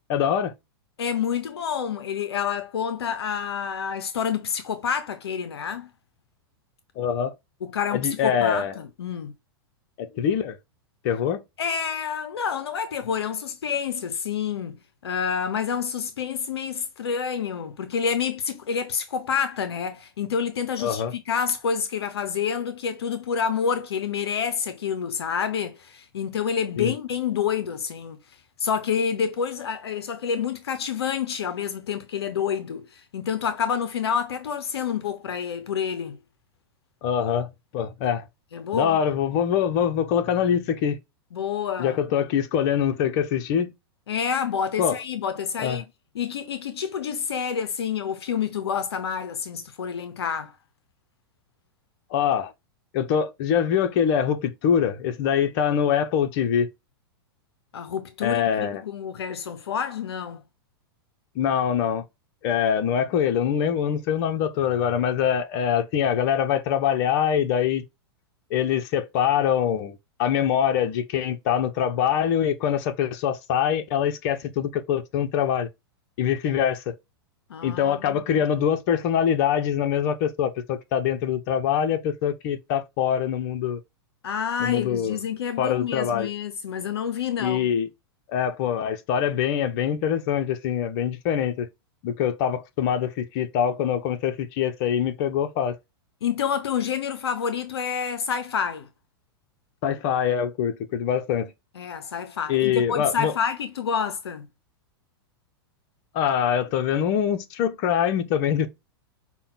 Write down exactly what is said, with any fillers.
É da hora? É muito bom. Ele, ela conta a história do psicopata, aquele, né? Aham. O cara é É, um de, é, psicopata. Hum. é thriller? Terror? É, não, não é terror, é um suspense, assim. Ah, mas é um suspense meio estranho, porque ele é meio psico- ele é psicopata, né? Então ele tenta Aham. justificar as coisas que ele vai fazendo, que é tudo por amor, que ele merece aquilo, sabe? Então ele é bem, Sim. bem doido, assim. Só que depois, ah, eh, só que ele é muito cativante ao mesmo tempo que ele é doido. Então tu acaba no final até torcendo um pouco para ele, por ele. Aham. Pô, é. É Da bom? hora, vou, vou, vou, vou vou colocar na lista aqui. Já que Boa. eu tô aqui escolhendo não sei o que assistir. É, bota esse Pô, aí, bota esse é. aí. E que, e que tipo de série, assim, ou filme tu gosta mais, assim, se tu for elencar? Ó, eu tô. Já viu aquele é, Ruptura? Esse daí tá no Apple T V. A Ruptura é aquele É. com o Harrison Ford? Não. Não, não. É, não é com ele, eu não lembro, eu não sei o nome do ator agora, mas é, é assim, a galera vai trabalhar e daí eles separam a memória de quem tá no trabalho e quando essa pessoa sai, ela esquece tudo que aconteceu no trabalho e vice-versa. Então Ah, acaba criando duas personalidades na mesma pessoa, a pessoa que tá dentro do trabalho e a pessoa que tá fora no mundo, no ah, eles mundo dizem que é fora bom do mesmo trabalho. esse, mas eu não vi, não. E é, pô, a história é bem, é bem interessante, assim, é bem diferente do que eu estava acostumado a assistir e tal. Quando eu comecei a assistir esse aí, me pegou fácil. Então, o teu gênero favorito é sci-fi. Sci-fi, é, eu curto, eu curto bastante. É, sci-fi. E E, depois de va- bom, sci-fi, o que que tu gosta? ah, eu tô vendo uns true crime também,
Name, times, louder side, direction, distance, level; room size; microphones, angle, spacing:
voice 1, 0.1-0.5 7.0-7.3 7.9-8.7 10.0-10.6 11.0-11.4 20.8-21.1 26.8-26.9 37.0-37.5 37.7-38.2 38.7-41.0 41.8-43.7 44.8-45.0 45.6-45.8 52.1-52.5 52.9-56.7 58.2-58.8 61.3-62.0 62.4-67.8 68.5-75.7 76.2-76.9 77.6-83.8 84.6-85.2 85.6-86.3 87.4-87.9 88.3-91.7 92.0-95.7 99.8-101.5 102.5-103.3 106.1-108.7, left 8 dB, 50° left, 0.8 m, -24 dB
voice 2, 1.0-5.9 7.6-9.3 11.6-28.2 28.6-36.2 38.5-39.0 41.3-42.0 44.1-45.8 46.1-50.5 57.7-60.4 77.5-78.4 84.2-87.7 96.2-98.9 101.8-104.5, left 7 dB, 80° left, 0.6 m, -28 dB
5.5 x 2.3 x 3.9 m
hypercardioid pair, 110°, 13 cm